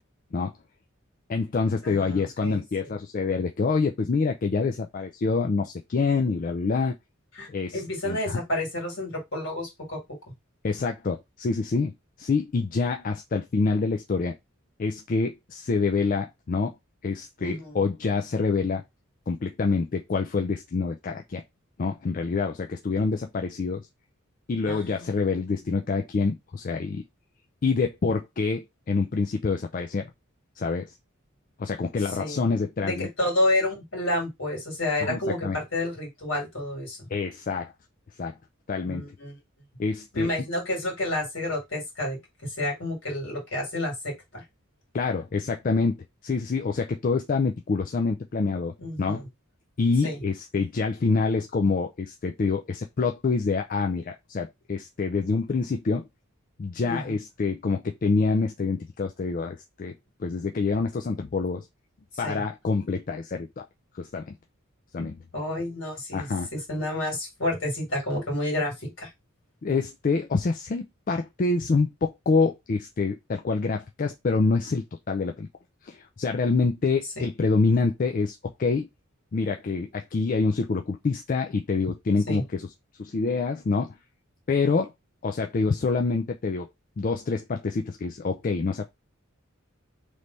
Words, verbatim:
¿no? Entonces, te digo, ahí Ah, es ok, cuando empieza a sí. suceder de que, oye, pues mira, que ya desapareció no sé quién y bla, bla, bla. Empiezan a Este, ajá, desaparecer los antropólogos poco a poco. exacto, sí, sí, sí, sí, y ya hasta el final de la historia es que se devela, ¿no? Este, Ujú. o ya se revela completamente cuál fue el destino de cada quien, ¿no? En realidad, o sea, que estuvieron desaparecidos y luego ya se Ajá. revela el destino de cada quien, o sea, y, y de por qué en un principio desaparecieron, ¿sabes? O sea, como que las Sí, razones detrás de que de, todo era un plan, pues, o sea, ajá, era como que exactamente, parte del ritual todo eso. exacto, exacto, totalmente. Mm, me Este, y imagino que es lo que la hace grotesca, de que que sea como que lo que hace la secta. claro, exactamente. Sí, sí, sí. O sea que todo está meticulosamente planeado, ¿no? Ujú. Y Sí, este, ya al final es como, este, te digo, ese plot twist de, ah, mira, o sea, este, desde un principio ya, ujú, este, como que tenían, este, identificados, te digo, este, pues desde que llegaron estos antropólogos sí. para completar ese ritual, justamente, justamente. Ay, no, sí, Ajá. sí suena más fuertecita, como que muy gráfica. Este, o sea, sí hay partes un poco, este, tal cual gráficas, pero no es el total de la película. O sea, realmente el Sí, predominante es, ok, mira que aquí hay un círculo ocultista y te digo, tienen como sí, que sus, sus ideas, ¿no? Pero, o sea, te digo, solamente te digo dos, tres partecitas que dices, ok, no, o sea,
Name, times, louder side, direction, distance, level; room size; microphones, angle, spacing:
voice 1, 1.3-6.9 7.5-8.4 10.6-11.9 12.2-14.3 14.8-16.7 17.0-18.8 19.3-21.4 21.8-23.8 24.5-27.0 27.6-30.1 30.6-30.9 31.6-33.1 35.0-35.6 37.1-37.7 38.2-38.3 38.7-39.1 39.8-40.3 44.9-46.0 46.2-48.7 49.0-49.2 49.8-56.1 56.6-59.9 60.2-61.7 62.2-63.6 63.9-64.2 64.9-65.2 66.1-66.5 69.6-75.5 75.8-78.9 79.3-82.7 83.0-83.9 84.5-84.9 85.2-86.7 87.0-88.9, left 4 dB, 40° left, 0.4 m, -26 dB
voice 2, 1.8-2.6 2.8-2.9 7.3-10.0 17.4-17.7 24.6-25.2 25.6-25.7 32.2-32.4 32.8-37.1 38.8-39.3 40.1-44.4 48.8-49.3 50.0-50.2 56.9-57.2 62.2-62.4 65.3-69.1 77.2-77.3 82.3-82.4, left 1 dB, 60° left, 2.3 m, -30 dB
3.3 x 3.2 x 3.9 m
head